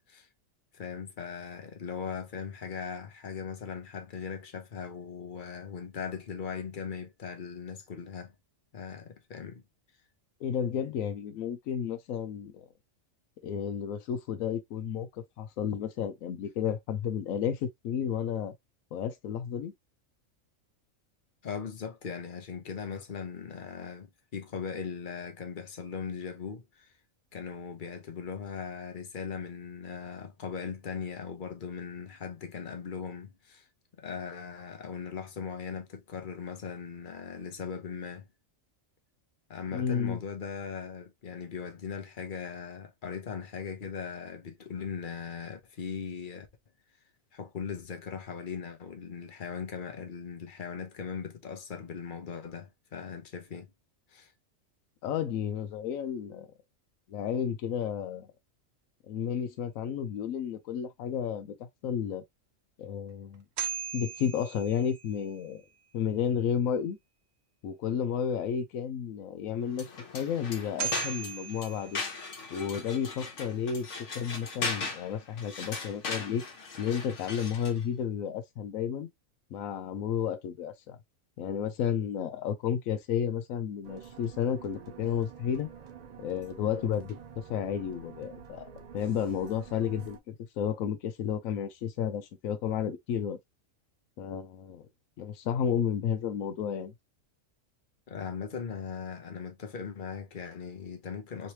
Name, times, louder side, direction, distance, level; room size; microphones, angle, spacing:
voice 1, 0.7-8.3 8.7-9.6 21.4-26.9 27.3-33.7 34.0-38.3 39.5-46.5 47.3-53.7 54.1-54.3 98.1-101.5, left 6 dB, 45° left, 0.8 m, -39 dB
voice 2, 10.4-12.7 13.4-18.5 18.9-19.7 39.7-40.2 55.0-56.5 57.1-58.3 59.1-61.6 61.8-62.2 62.8-63.4 63.9-65.6 65.9-67.0 67.6-72.0 72.5-73.9 74.1-76.4 76.8-79.1 79.5-81.0 81.4-85.7 86.2-88.7 88.9-93.4 94.2-94.9 95.2-96.9, left 8 dB, 85° left, 1.0 m, -32 dB
sound 1, 63.3-65.5 70.4-70.5 70.8-72.7, right 9 dB, 75° right, 1.0 m, -38 dB
sound 2, 69.7-77.8, left 4 dB, 65° left, 1.3 m, -38 dB
sound 3, 83.8-90.2, right 7 dB, 55° right, 0.4 m, -48 dB
3.2 x 3.1 x 2.8 m
omnidirectional pair, 1.4 m